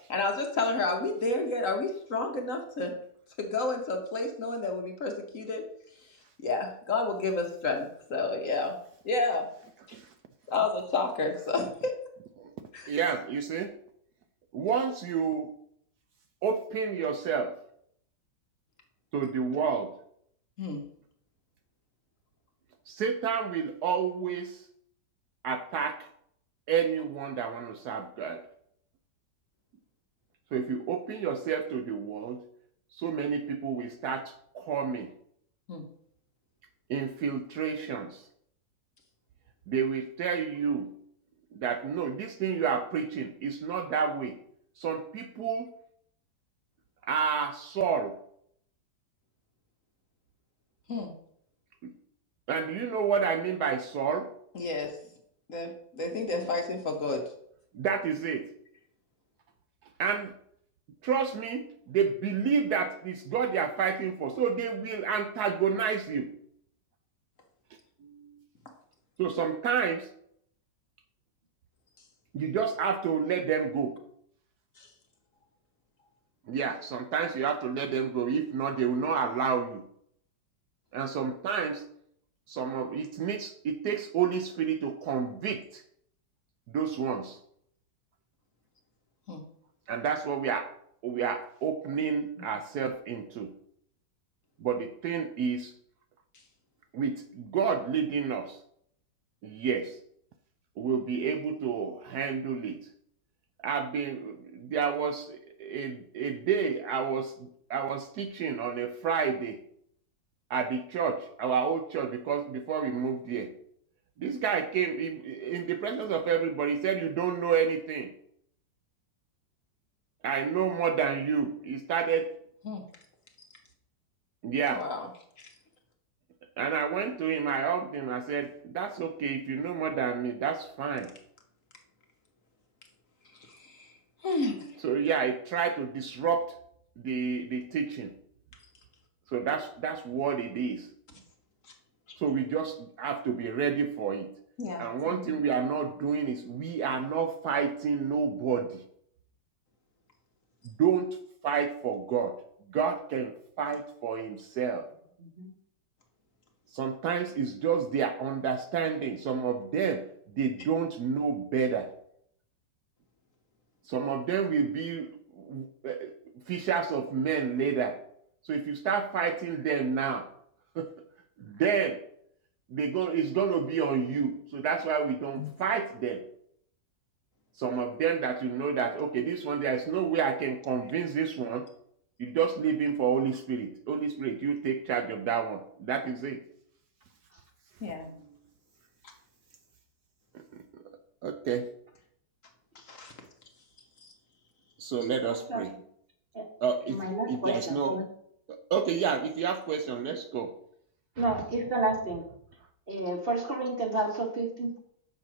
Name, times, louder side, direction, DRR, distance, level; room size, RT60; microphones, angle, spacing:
voice 1, 0.1-2.9 3.4-5.6 6.4-8.7 9.0-9.5 10.5-11.9 12.7-12.9 20.6-20.8 35.7-35.8 50.9-51.1 54.5-55.0 55.5-57.2 74.8-74.9 89.3-89.4 122.6-122.8 124.7-125.1 133.5-133.9 134.2-134.8 144.6-144.9 175.4-175.5 187.8-188.1 192.9-193.1, left 3 dB, 50° left, 3 dB, 1.2 m, -30 dB
voice 2, 12.9-13.7 14.5-15.5 16.4-17.6 19.1-19.9 22.9-24.6 25.4-26.1 26.7-28.4 30.5-32.4 32.9-35.1 36.9-38.2 39.7-40.9 41.5-44.4 44.8-45.7 47.0-48.2 51.8-51.9 52.5-54.3 57.7-58.5 60.0-60.3 61.0-66.3 68.0-68.4 69.2-70.1 72.3-74.0 76.5-79.8 80.9-81.9 82.5-85.8 86.7-87.4 89.9-90.7 91.0-93.5 94.6-95.7 96.9-98.6 99.4-100.0 100.8-102.8 103.6-109.6 110.5-113.5 114.2-118.1 120.2-122.3 124.4-124.9 126.6-131.1 134.8-136.6 137.0-138.1 139.3-140.9 142.2-144.3 144.8-148.8 150.8-151.2 151.4-152.4 152.7-154.9 156.7-161.9 163.9-166.1 166.5-168.0 168.4-170.3 170.8-170.9 171.4-172.0 172.7-176.3 177.6-181.7 182.2-186.4 188.1-188.3 190.3-190.8 191.2-191.7 194.8-195.7 196.6-198.0 198.5-200.5, right 7 dB, 70° right, 7 dB, 1.1 m, -30 dB
voice 3, 145.0-145.4 155.4-155.5 195.3-195.6 196.3-196.5 196.9-198.0 201.2-202.2 202.9-204.8, right 2 dB, 40° right, 2 dB, 1.0 m, -31 dB
6.6 x 4.4 x 6.0 m, 0.66 s
omnidirectional pair, 2.0 m